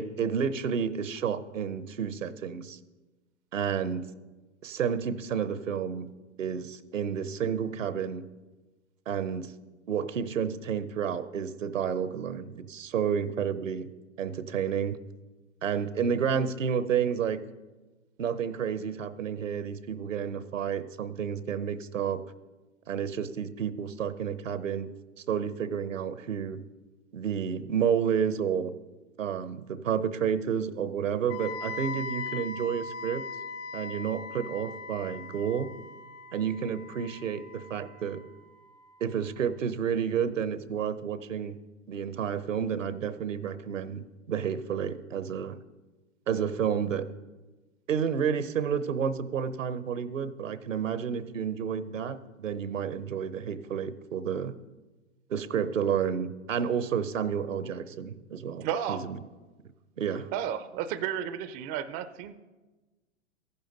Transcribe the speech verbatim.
It literally is shot in two settings, and seventy percent of the film is in this single cabin, and what keeps you entertained throughout is the dialogue alone. It's so incredibly entertaining. And in the grand scheme of things, like, nothing crazy is happening here. These people get in a fight, some things get mixed up, and it's just these people stuck in a cabin, slowly figuring out who the mole is, or um, the perpetrators, or whatever. But I think if you can enjoy a script and you're not put off by gore, and you can appreciate the fact that if a script is really good, then it's worth watching the entire film, then I definitely recommend The Hateful Eight as a as a film that isn't really similar to Once Upon a Time in Hollywood, but I can imagine if you enjoyed that, then you might enjoy The Hateful Eight for the the script alone, and also Samuel L. Jackson as well. Oh, a, yeah. Oh, that's a great recommendation. You know, I've not seen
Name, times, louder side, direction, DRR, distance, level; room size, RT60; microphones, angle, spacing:
voice 1, 0.0-2.8 3.5-4.1 4.6-6.1 6.4-8.3 9.1-9.5 9.9-13.9 14.2-15.0 15.6-17.4 18.2-22.2 22.9-24.9 25.3-26.6 27.1-28.8 29.2-33.3 33.7-35.7 36.3-38.3 39.0-41.6 41.9-45.6 46.3-47.1 47.9-54.6 55.3-59.2 60.0-60.3, right 7 dB, 90° right, 15 dB, 0.8 m, -30 dB
Wind instrument woodwind instrument, 31.3-39.2, left 4 dB, 40° left, 0.9 m, -40 dB
voice 2, 58.6-59.1 60.3-62.3, right 9 dB, 20° right, 14 dB, 0.3 m, -32 dB
14.0 x 11.0 x 3.9 m, 1.2 s
hypercardioid pair, 115°, 37 cm